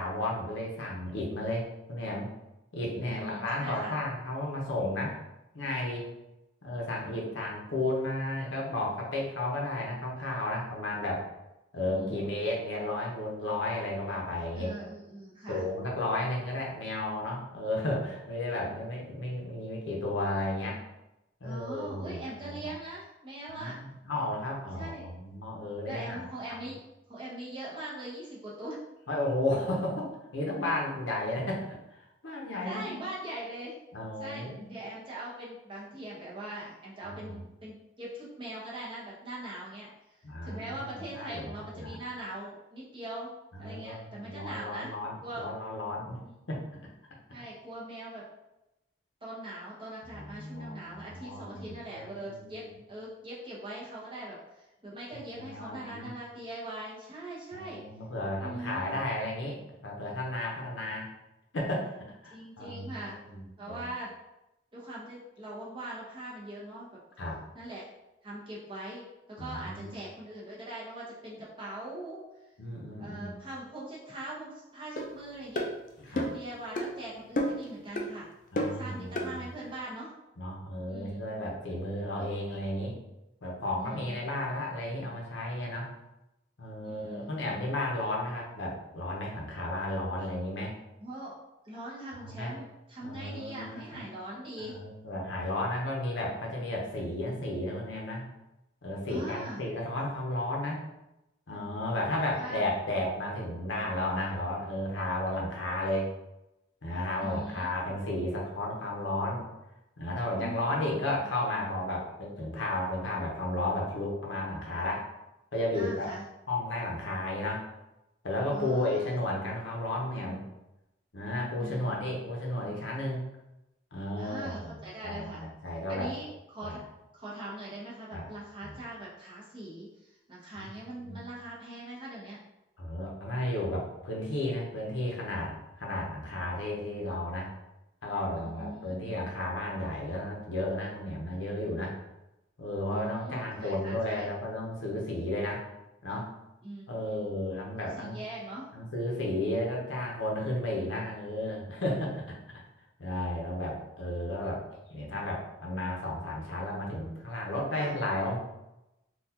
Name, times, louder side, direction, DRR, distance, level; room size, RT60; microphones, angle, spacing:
voice 1, 0.0-2.3 2.7-5.2 5.5-6.1 6.6-11.2 11.7-14.7 15.5-20.8 21.4-22.7 23.5-26.6 29.1-32.9 33.9-34.8 37.0-37.4 40.2-42.0 43.5-46.2 46.5-46.6 50.1-52.7 55.3-56.1 57.5-61.1 61.5-62.0 62.2-63.4 63.7-63.9 67.2-67.4 69.4-69.9 72.6-73.4 76.0-76.3 78.5-79.5 80.4-83.0 83.4-85.9 86.6-90.8 92.1-92.5 93.0-94.0 94.6-98.3 98.8-100.9 101.5-106.1 106.8-109.5 110.0-115.1 115.5-116.1 116.5-117.7 118.2-120.4 121.1-123.2 123.9-126.1 126.6-126.8 128.1-128.3 128.6-128.8 130.5-130.7 131.0-131.2 132.8-137.5 138.0-142.0 142.6-145.6 146.0-146.3 146.9-148.2 148.7-152.6 153.0-154.6 154.9-158.4, left 1 dB, 90° left, -1 dB, 0.8 m, -33 dB
voice 2, 2.9-3.9 11.9-12.3 14.5-15.6 21.4-23.8 24.8-25.1 25.9-26.8 27.1-28.8 32.6-33.7 34.2-39.9 40.4-44.9 45.2-45.5 46.2-46.3 47.3-48.3 49.2-57.8 58.4-59.0 62.3-63.2 63.6-64.1 64.7-66.9 67.5-67.9 68.2-72.2 73.0-75.7 76.1-78.3 78.7-80.1 80.8-81.3 83.8-84.3 86.8-87.3 91.0-91.3 91.6-94.8 99.1-99.6 102.3-102.6 107.2-108.0 110.4-110.9 115.7-116.2 118.5-119.1 121.6-121.9 124.2-125.4 125.9-126.8 127.1-132.4 138.5-139.1 142.9-144.3 146.6-147.4 147.8-148.7 157.7-158.0, right 1 dB, 25° right, -6 dB, 0.9 m, -42 dB
sound 1, 75.0-75.1 75.6-75.7 76.2-76.4 76.8-76.9 77.4-77.7 78.0-78.1 78.6-78.8 79.2-79.3, equal, 45° left, 0.4 m, -30 dB
3.9 x 2.4 x 2.8 m, 0.93 s
head